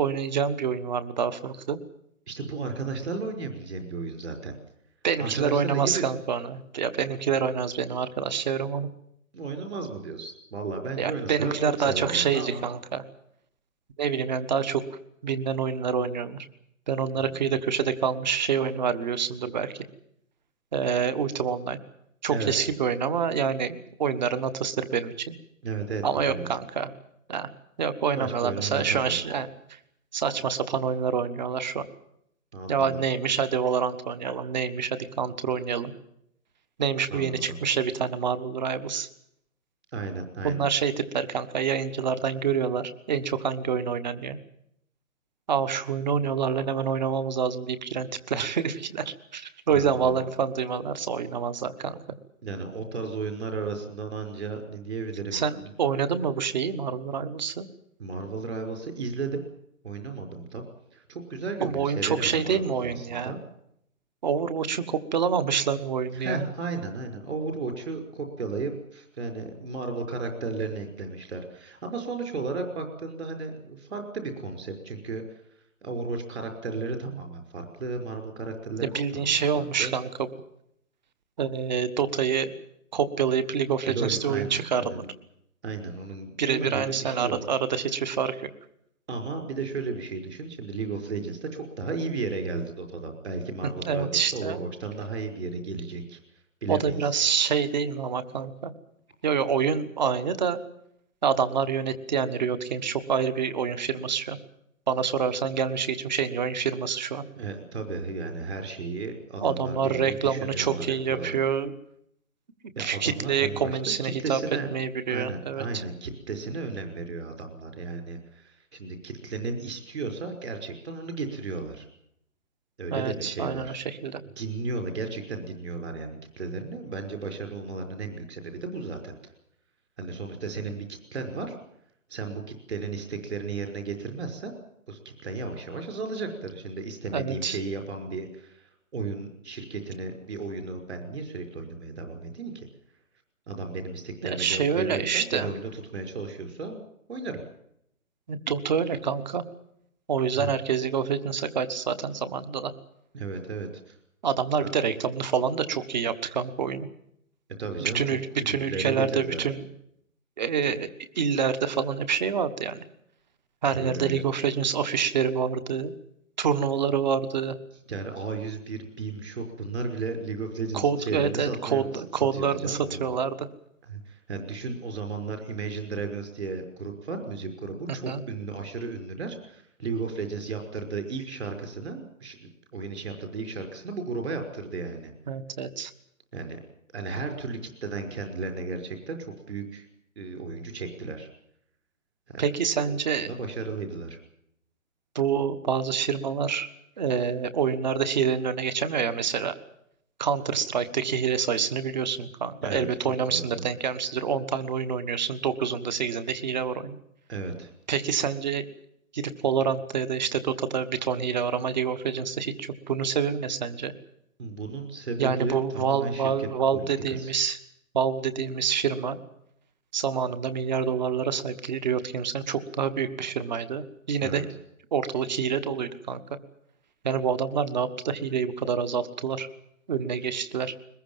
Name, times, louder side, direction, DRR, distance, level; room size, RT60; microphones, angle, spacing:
voice 1, 0.0-1.8 5.0-8.9 11.0-13.0 14.0-14.8 15.2-16.5 16.9-19.7 20.7-21.8 22.2-25.4 26.0-26.9 27.3-27.5 27.8-29.8 30.1-31.9 32.7-35.9 36.8-39.1 40.4-44.4 45.5-52.0 55.3-57.7 61.6-63.3 64.2-66.5 78.8-80.1 81.4-82.5 82.9-85.0 86.4-88.5 93.8-94.7 96.7-98.7 99.2-100.6 101.2-104.4 104.9-107.2 109.4-111.7 112.8-114.4 114.7-115.8 122.9-124.2 137.1-137.6 144.2-145.5 148.3-149.4 150.1-152.7 154.2-156.9 157.8-159.6 160.4-160.9 161.1-162.8 163.6-165.9 166.4-167.5 170.7-173.5 178.0-178.2 185.3-185.9 192.4-193.3 195.1-196.7 197.0-199.5 200.2-207.0 207.9-208.6 209.1-213.9 215.2-217.6 217.9-219.2 219.9-224.5 224.9-226.2 227.0-229.5 229.9-230.7, right 7 dB, 30° right, 13 dB, 1.5 m, -27 dB
voice 2, 2.3-4.6 5.2-6.2 9.3-12.6 17.1-17.4 22.3-22.5 25.6-26.5 28.1-29.3 32.5-33.0 37.1-37.6 39.9-40.7 49.7-50.2 52.4-55.7 58.0-59.4 59.8-60.6 60.9-63.4 66.1-75.4 75.8-80.0 83.8-85.1 85.6-87.6 89.1-96.2 96.6-97.1 107.4-111.4 112.8-114.7 115.1-121.9 122.8-123.8 124.4-129.3 130.0-131.6 132.1-132.4 132.7-134.5 134.9-142.7 143.5-146.8 147.1-147.4 150.3-150.5 153.1-154.0 154.6-154.7 157.6-159.5 163.7-164.2 167.9-173.1 173.9-185.1 186.3-186.6 186.9-189.9 190.2-191.3 192.3-192.4 192.9-194.2 202.6-203.6 207.3-207.7 214.4-216.5 216.7-217.3 224.2-224.4, right 4 dB, 50° right, 5 dB, 5.7 m, -34 dB
22.0 x 21.0 x 7.4 m, 0.73 s
hypercardioid pair, 160°, 42 cm